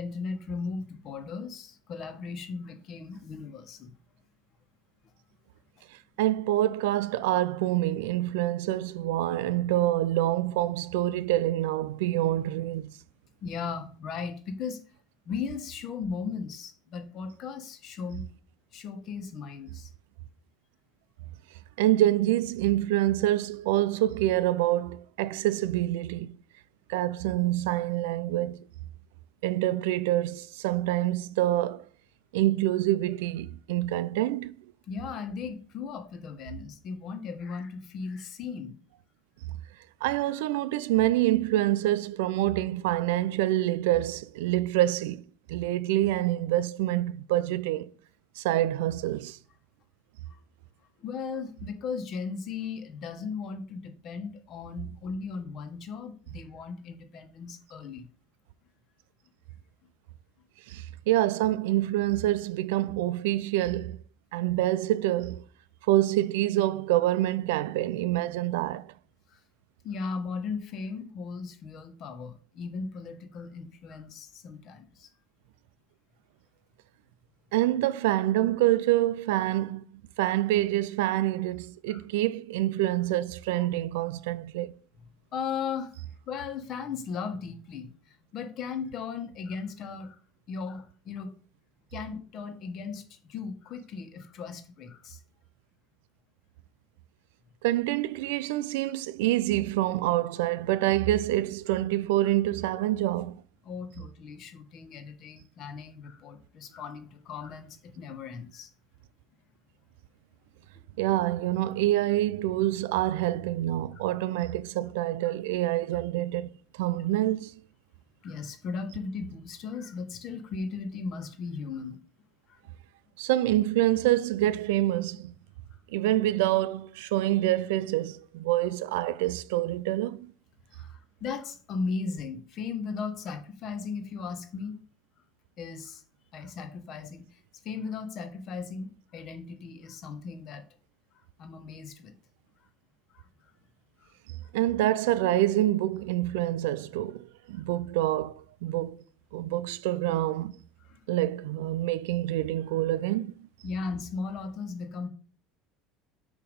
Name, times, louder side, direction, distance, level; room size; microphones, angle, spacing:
voice 1, 0.0-3.9 13.4-14.8 15.2-18.3 18.7-19.9 34.9-38.8 51.0-58.1 69.3-69.4 69.8-75.1 81.9-82.0 85.3-85.9 86.3-90.2 90.5-91.3 91.9-95.2 98.8-98.9 103.6-108.7 118.2-122.0 122.5-122.6 130.7-134.7 135.6-136.0 136.3-140.6 141.4-142.1 143.1-143.3 144.0-144.1 150.9-151.0 153.6-155.1, left 5 dB, 50° left, 1.2 m, -37 dB
voice 2, 5.9-12.9 21.8-26.4 26.9-28.6 29.4-31.9 32.3-34.5 40.0-45.2 45.5-47.9 48.4-49.4 60.7-64.0 64.3-65.4 65.9-68.9 77.5-79.9 80.2-84.7 97.6-103.4 111.0-117.6 123.2-125.3 125.9-130.3 144.5-149.0 149.3-150.5 151.1-153.3, right 15 dB, 90° right, 0.3 m, -26 dB
6.9 x 2.9 x 5.2 m
supercardioid pair, 120°, 0 cm